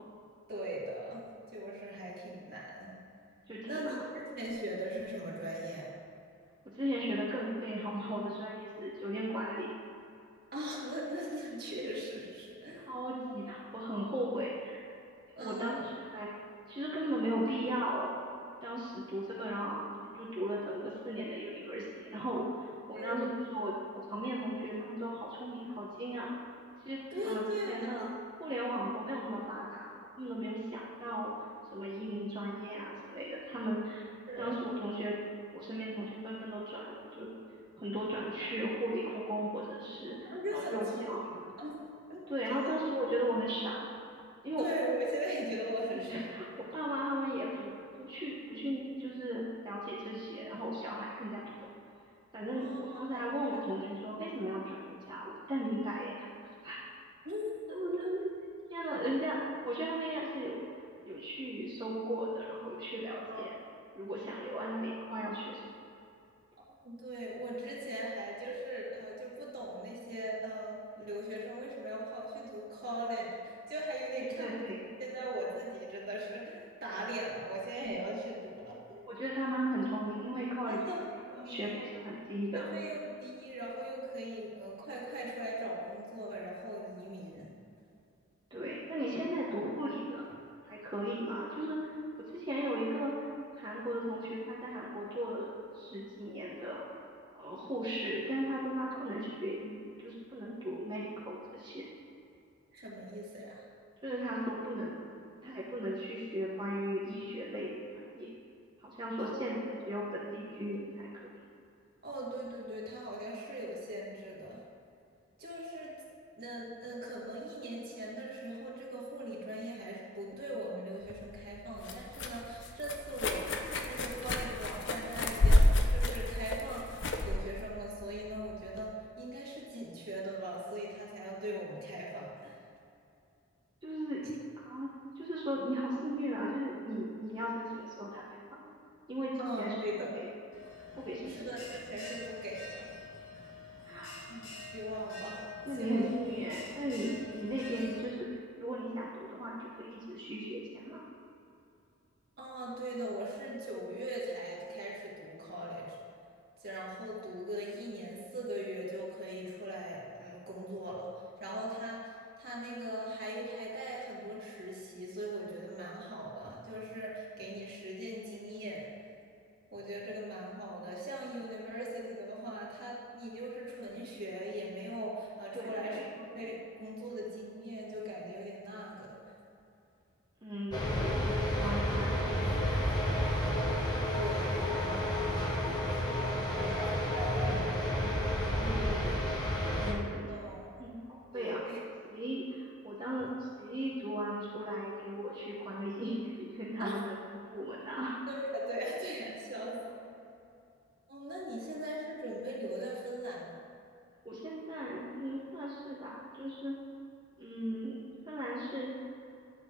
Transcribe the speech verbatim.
对的，就是还挺难。那你就挺难。之前学的是什么专业？我之前学的更内行，我的专业是酒店管理，啊，那那那确实是，超级难，我很后悔。我当时嗯，还其实根本没有必要，当时读这个，然后就读了整个四年的 university。然后我们当时都说我我旁边的同学他们都好聪明，好精啊。其实对呃之前的呀，互联网都没有那么发达，他们都没有想到什么移民专业啊之类的。他们当时是，我同学，我身边的同学纷纷都转，就很多转去护理空工或者是呃那就很幼教。聪明啊。对，然后当时我觉得我很傻，因为我对，我现在也觉得我很傻。我爸妈他们也不不去不去就是了解这些，然后小孩更加不懂。反正我当时还问我同学说为什么要转幼教，我但明白耶。我真的天呐，人家我觉得他们应该是有有去搜过的，然后有去了解，如果想留在那里的话要学什么。对，我之前还就是呃就不懂那些呃留学生为什么要跑去读 college，就还有点对看不懂。对对，现在我自己真的是打脸了，我现在也要去读了。我觉得他们很聪明，因为 college 的那个学费是很低的。学费又低，然后又可以呃快快出来找工作，然后移民。对，那你现在读护理的还可以吗？就是我之前有一个韩国的同学，他在韩国做了十几年的呃护士，但是他说他不能学医，就是不能读 medical 这些，什么意思呀？就是他说不能，他也不能去学关于医学类的专业，好像说限制只有本地居民才可以。哦，对对对，它好像是有限制的。就是那呃，可能一年前的时候，这个护理专业还是不对我们留学生开放的。但是呢，这次我去这个 college 网站，它已经就是开放留学生了，所以呢，我觉得应该是紧缺的吧，所以他才要对我们开放。就是啊，就是说你好幸运啊，就是你你要申请的时候他开放，因为之前嗯，是对的，不给不给申是的，请的。之前是不给的。希望吧，那你很幸运哎，那你你那边就是如果你想读的话，你就可以一直续学签嘛。啊，对的，我是九月才开始读 college，然后读个一年四个月就可以出来嗯工作了。然后他他那个还还带很多实习，所以我觉得蛮好的，就是给你实践经验。我觉得这个蛮好的。像 university 的话，它你就是纯学，也没有呃出来社对对，会工作的经验，就感觉有点那个。嗯，对，我同意。对，嗯，那就是那个嗯，好贵啊，谁我当谁读完出来给我去管理他们的那个部门啊？对呀，对呀，对呀，笑死。哦，那你现在是准备留在芬兰吗？我现在嗯算是吧，就是嗯，芬兰是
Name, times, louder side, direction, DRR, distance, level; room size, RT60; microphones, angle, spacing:
voice 1, 0.5-1.2 1.5-2.9 3.7-5.9 10.5-12.9 15.4-15.8 22.9-23.3 27.1-28.1 34.3-34.5 40.3-41.0 41.6-42.2 42.5-42.7 44.6-46.3 52.5-53.3 57.2-58.1 63.3-63.4 66.8-74.6 75.0-79.1 80.7-81.8 82.5-87.5 98.9-99.0 102.7-103.6 109.2-109.5 112.0-114.6 115.4-115.9 116.4-132.6 139.4-140.1 141.3-142.7 144.3-145.5 145.8-146.1 152.4-156.0 156.6-168.9 169.7-176.0 176.4-179.1 184.1-185.6 186.1-187.7 190.3-190.8 191.3-191.8 196.8-197.0 198.3-200.1 201.1-203.6, right 1 dB, 50° right, -5 dB, 2.1 m, -40 dB
voice 2, 3.5-4.0 6.6-9.7 12.7-14.8 15.4-16.3 16.7-18.1 18.6-19.8 20.1-26.3 26.8-28.1 28.4-31.3 31.7-34.1 34.4-35.2 35.5-37.3 37.8-41.4 42.3-43.9 44.4-44.6 45.9-46.5 46.7-51.4 52.3-56.2 56.6-56.8 57.7-58.3 58.7-60.7 61.0-63.5 63.9-65.6 74.2-74.8 79.1-80.8 81.4-82.7 88.5-90.3 90.6-91.9 92.3-93.3 93.5-96.8 97.3-101.9 104.0-104.9 105.4-108.3 108.8-111.1 133.8-134.2 134.6-134.9 135.2-138.7 139.1-139.8 140.1-140.3 140.9-141.4 143.8-144.2 145.7-148.3 148.6-151.0 175.5-176.1 180.4-183.5 185.9-186.1 186.5-186.7 187.3-189.3 189.8-190.4 190.8-191.6 192.1-193.3 193.6-197.2 197.5-198.2 204.2-206.8 207.4-208.0 208.3-208.9, equal, 25° right, -5 dB, 1.0 m, -37 dB
sound 1, 121.1-128.8, left 1 dB, 65° left, 0.7 m, -30 dB
Bell, 140.5-148.0, left 3 dB, 80° left, 1.7 m, -47 dB
sound 2, 180.7-189.9, left 1 dB, 20° left, 1.2 m, -31 dB
11.5 x 6.7 x 3.7 m, 2.5 s
head